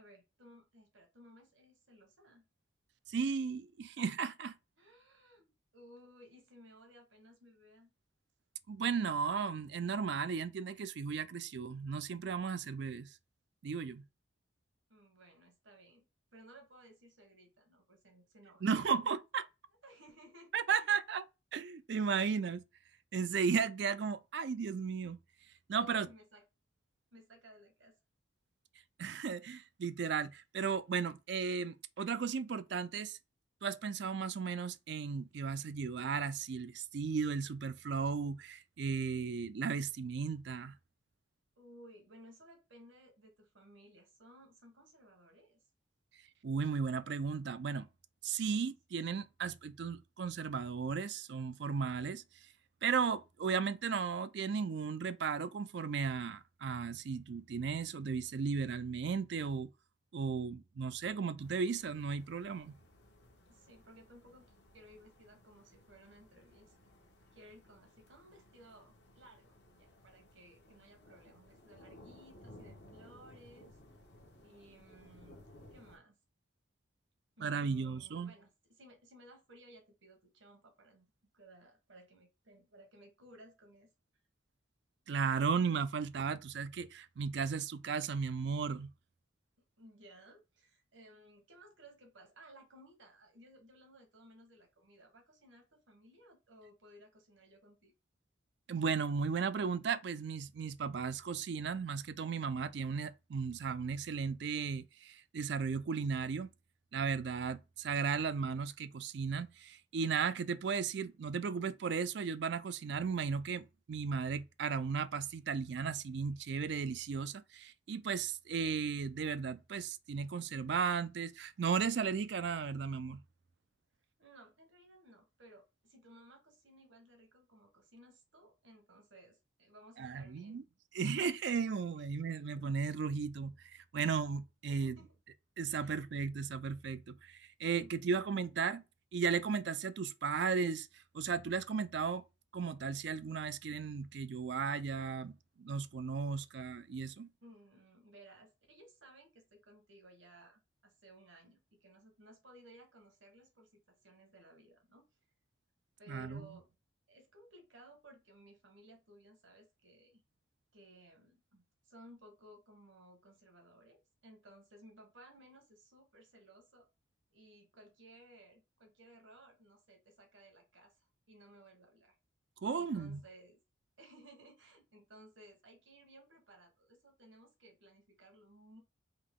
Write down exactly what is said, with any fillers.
A ver, tu, espera, ¿tu mamá es, es celosa? Sí. Uy, y si me odia apenas me vea. Bueno, es normal, ella entiende que su hijo ya creció. No siempre vamos a ser bebés, digo yo. Mm, Bueno, está bien. Pero no le puedo decir suegrita, ¿no? Pues se, se enoja. No, ¿te imaginas? Enseguida queda como, ay, Dios mío. No, pero Me saca, me saca de la casa. literal. Pero bueno, eh, otra cosa importante es, ¿tú has pensado más o menos en qué vas a llevar así el vestido, el super flow, eh, la vestimenta? Uy, bueno, eso depende de tu familia. ¿Son, son conservadores? Uy, muy buena pregunta. Bueno, sí, tienen aspectos conservadores, son formales, pero obviamente no tienen ningún reparo conforme a, a si tú tienes o te vistes liberalmente o, o no sé, como tú te vistas, no hay problema. Sí, porque tampoco quiero ir vestida como si fuera una entrevista. Quiero ir con así, con un vestido largo, ya, para que, que no haya problema. Un vestido larguito, así de flores. Y, mm, ¿qué más? Mm, Maravilloso. bueno, si si me, si me da frío ya te pido tu chompa para, para, para que me, para que me cubras con eso. Claro, ni más faltaba. Tú sabes que mi casa es tu casa, mi amor. Ya. Em, ¿qué más crees que pasa? Ah, la comida. Yo, yo hablando de todo menos de la comida. ¿Va a cocinar tu familia o, o puedo ir a cocinar yo contigo? Bueno, muy buena pregunta. Pues mis, mis papás cocinan, más que todo mi mamá tiene un, e- un, o sea, un excelente desarrollo culinario. La verdad, sagradas las manos que cocinan. Y nada, ¿qué te puedo decir? No te preocupes por eso, ellos van a cocinar. Me imagino que mi madre hará una pasta italiana así bien chévere, deliciosa. Y pues, eh, de verdad, pues tiene conservantes. No eres alérgica a nada, ¿verdad, mi amor? No, en realidad no, pero si tu mamá cocina igual de rico como cocinas tú, entonces eh, vamos a estar bien. Ay, Uy, me, me pone rojito. Bueno, eh, está perfecto, está perfecto. Eh, ¿qué te iba a comentar? Y ya le comentaste a tus padres, o sea, tú le has comentado como tal si alguna vez quieren que yo vaya, nos conozca y eso. Mm, verás, ellos saben que estoy contigo ya hace un año y que no, has- no has podido ir a conocerles por situaciones de la vida, ¿no? Claro. Pero es complicado porque mi familia, tú bien sabes que, que son un poco como conservadores. Entonces mi papá al menos es súper celoso y cualquier, cualquier error, no sé, te saca de la casa y no me vuelve a hablar. ¿Cómo? Entonces, entonces hay que ir bien preparados. Eso tenemos que planificarlo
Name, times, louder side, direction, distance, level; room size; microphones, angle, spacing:
voice 1, 0.0-2.4 4.8-7.9 14.9-16.0 16.3-18.7 19.8-20.9 25.8-26.4 27.1-28.0 41.6-45.6 63.5-66.7 67.3-73.8 74.4-76.1 77.4-81.1 81.3-83.9 89.8-97.9 124.2-130.6 134.7-135.1 135.8-136.0 137.8-138.3 147.4-155.0 156.0-156.7 157.1-160.2 160.7-166.9 167.3-172.1 172.7-173.6 174.0-178.8, right 1 dB, 85° right, 1.3 m, -59 dB
voice 2, 3.1-4.5 8.7-13.1 13.6-14.0 18.6-19.5 20.5-21.3 21.5-22.6 23.1-25.2 25.7-26.1 29.0-33.2 33.6-40.7 46.4-47.9 48.2-52.2 52.8-59.7 60.1-62.8 77.4-78.3 85.1-88.9 98.7-106.5 106.9-123.2 130.0-130.6 130.9-135.0 135.6-138.8 139.1-140.9 141.1-142.2 142.5-145.3 145.6-147.3 156.1-156.6 172.6-173.2, right 6 dB, 60° right, 0.4 m, -35 dB
sound 1, 61.4-76.0, left 1 dB, 60° left, 1.0 m, -60 dB
3.8 x 2.9 x 3.5 m
head